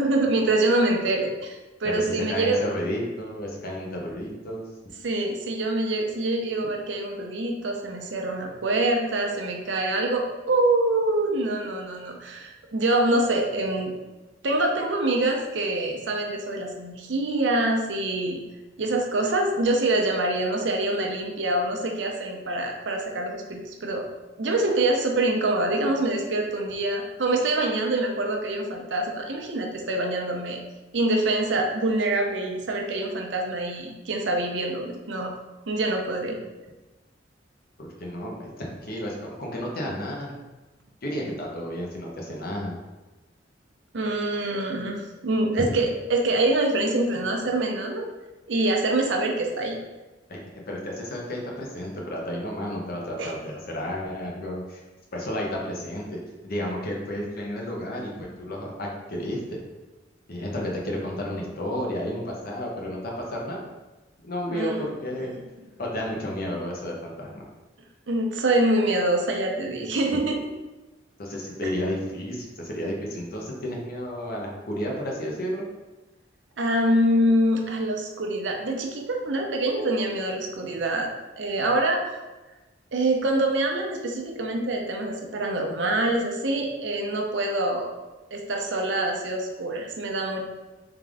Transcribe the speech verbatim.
mientras yo no me entere. Pero si me Escucharán llega ese ruidito, ves caen meteoritos. sí, si yo me lle si yo llego a ver que hay un ruidito, se me cierra una puerta, se me cae algo, ¡uh! No, no, no, no. Yo no sé, em, tengo tengo amigas que saben de eso de las energías y y esas cosas. Yo sí las llamaría, no sé, haría una limpia o no sé qué hacen para para sacar los espíritus, pero yo me sentiría súper incómoda. Digamos, me despierto un día o me estoy bañando y me acuerdo que hay un fantasma. Imagínate, estoy bañándome indefensa, vulnerable y saber que hay un fantasma y quién sabe viviéndome. No, ya no podré. ¿Por qué no? Pues, tranquilo, es como con que no te haga nada. Yo diría que está todo bien si no te hace nada. Mm, mm, es que, es que hay una diferencia entre no hacerme nada y hacerme saber que está ahí. Ay, pero te hace saber que ahí está presente, pero hasta ahí nomás no te va a tratar de hacer algo. Por eso ahí está presente. Digamos que él fue el dueño del hogar y pues tú lo adquiriste. Y esta vez te quiere contar una historia, hay un pasado, pero no te va a pasar nada. No veo por Mm, qué. O te da mucho miedo con eso de fantasma. mm, soy muy miedosa, ya te dije. Entonces sí sería difícil, te sería difícil. Entonces tienes miedo a la oscuridad, por así decirlo. Am, a la oscuridad. De chiquita, cuando era pequeña, tenía miedo a la oscuridad. Eh, ahora, eh, cuando me hablan específicamente de temas así paranormales, así, eh, no puedo estar sola así a oscuras. Me da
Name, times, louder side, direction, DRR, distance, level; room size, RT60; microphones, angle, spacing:
voice 1, 0.0-2.6 5.0-13.9 14.4-18.4 18.8-24.0 24.4-30.6 30.9-35.3 35.7-36.4 43.9-48.1 48.5-49.8 53.2-53.3 64.5-64.8 68.1-70.4 71.6-71.7 76.6-81.1 81.4-82.0 82.9-87.9 88.3-90.4, right 2 dB, 70° right, 2 dB, 0.7 m, -25 dB
voice 2, 1.8-4.7 37.8-40.4 41.0-42.7 45.6-45.7 50.3-54.8 55.1-59.4 60.3-63.7 64.2-65.3 65.8-67.5 71.2-75.7, left 1 dB, 55° left, -1 dB, 0.9 m, -32 dB
3.6 x 3.4 x 3.4 m, 1.1 s
head